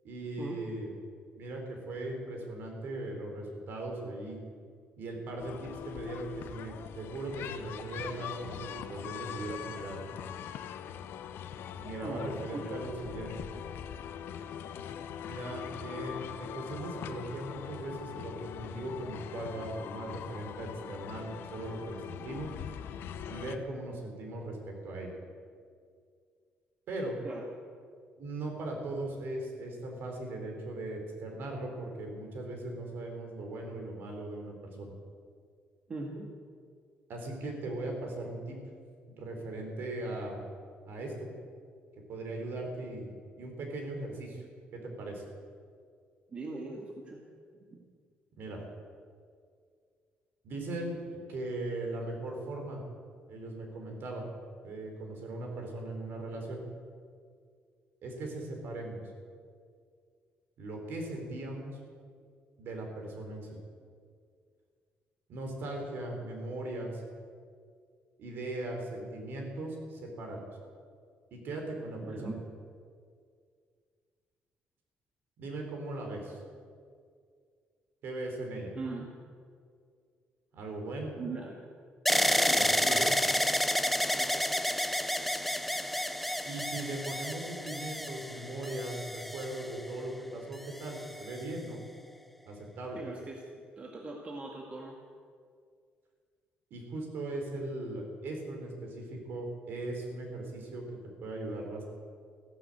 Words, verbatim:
Ujú. Y mira que fue impresionante los resultados ahí y el par de tips que me dieron que si me, te juro que si me los hubieran dado los veces que hubiera retirado. Mira, ahora te voy a contar lo siguiente. Mira, eh, en cuestión de psicología muchas veces el objetivo principal va más referente a externar todo lo que sentimos y ver cómo nos sentimos respecto a ello. Pero Claro. no para todos es, es tan fácil el hecho de externarlo porque muchas veces no sabemos lo bueno y lo malo de una persona. Ujú. Así que te voy a pasar un tip referente a, a esto, que podría ayudarte y, y un pequeño ejercicio. ¿Qué te parece? Dime, dime, te escucho. Mira, dicen que la mejor forma, ellos me comentaban, de conocer a una persona en una relación es que se separemos lo que sentíamos de la persona en sí. Nostalgia, memorias, ideas, sentimientos, sepáralos. Y quédate con la persona. Ujú. Dime cómo la ves. ¿Qué ves en ella? Mm, ¿Algo bueno? Nada. Y si le ponemos sentimientos, memorias, recuerdos de todo lo que pasó, ¿qué tal? ¿Se ve bien, no? Aceptable. Digo, es que es, to- to- to- toma otro tono. Y justo es el, esto en específico es un ejercicio que te puede ayudar bastante.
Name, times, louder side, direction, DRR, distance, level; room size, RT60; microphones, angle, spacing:
voice 1, 0.0-0.9 1.4-4.4 5.0-10.0 11.8-13.3 15.2-22.5 23.3-25.2 26.9-27.2 28.2-34.9 37.1-38.6 39.2-40.4 40.9-41.3 42.1-43.1 43.4-44.4 44.7-45.2 48.4-48.6 50.4-52.8 53.3-54.3 54.6-56.6 58.0-59.0 60.6-61.8 62.6-63.6 65.3-67.0 68.2-70.4 71.3-72.4 75.4-76.4 78.0-78.7 80.5-81.2 82.6-83.2 86.4-91.8 92.5-93.0 96.7-101.8, right 2 dB, 60° right, 2 dB, 4.2 m, -39 dB
sound 1, 5.4-23.6, left 8 dB, 70° left, 0.8 m, -42 dB
voice 2, 12.0-12.8 27.2-27.5 35.9-36.3 46.3-47.2 47.5-47.8 72.0-72.4 78.7-79.1 81.2-81.7 82.3-83.1 84.0-84.3 93.0-93.4 93.8-95.0, right 3 dB, 30° right, 0 dB, 1.8 m, -41 dB
sound 2, 82.1-90.1 90.8-91.4, left 1 dB, 5° left, 0.5 m, -30 dB
15.5 x 11.5 x 8.0 m, 2.1 s
cardioid pair, 150°, 4 cm